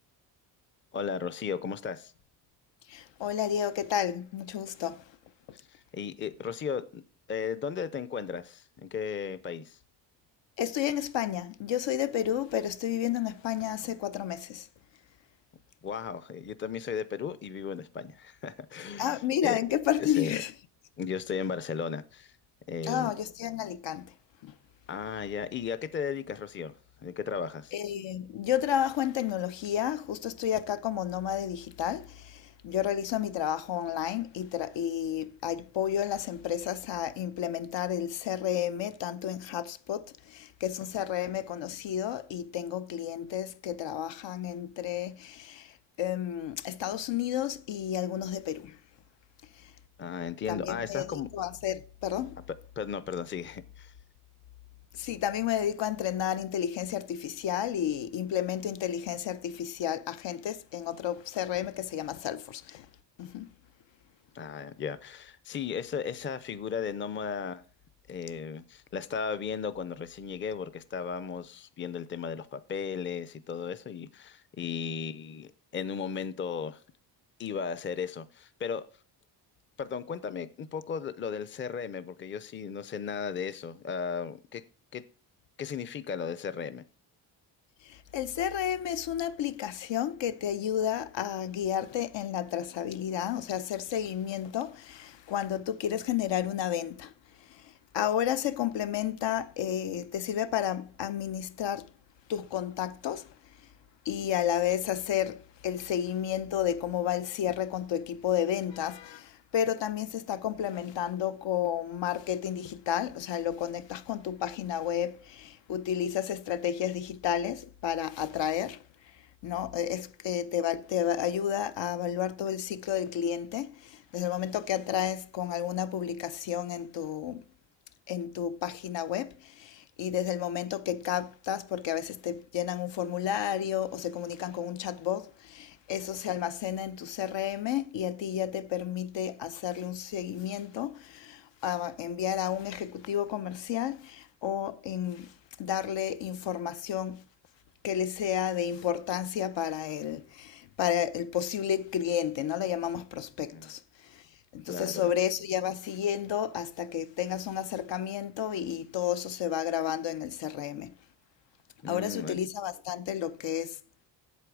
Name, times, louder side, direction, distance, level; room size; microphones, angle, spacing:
voice 1, 0.9-2.1 5.7-7.0 7.3-9.8 15.8-19.6 20.0-20.4 21.0-22.3 22.7-23.1 24.9-27.7 50.0-51.3 52.8-53.9 64.3-67.6 68.1-76.8 77.4-78.9 79.8-84.6 84.9-85.0 85.6-86.8 153.5-153.7 154.7-155.1 161.8-162.4, left 6 dB, 30° left, 0.5 m, -35 dB
voice 2, 2.9-5.0 10.6-14.7 19.0-20.5 22.8-24.1 24.4-24.5 27.7-48.8 49.5-49.7 50.5-52.4 54.9-62.9 63.2-63.5 87.8-97.1 97.4-101.9 102.3-103.3 104.0-118.8 119.1-127.4 128.1-147.2 147.8-154.3 154.5-161.0 161.9-163.8, left 10 dB, 80° left, 0.8 m, -31 dB
8.3 x 7.6 x 6.1 m
wide cardioid pair, 145°, 43 cm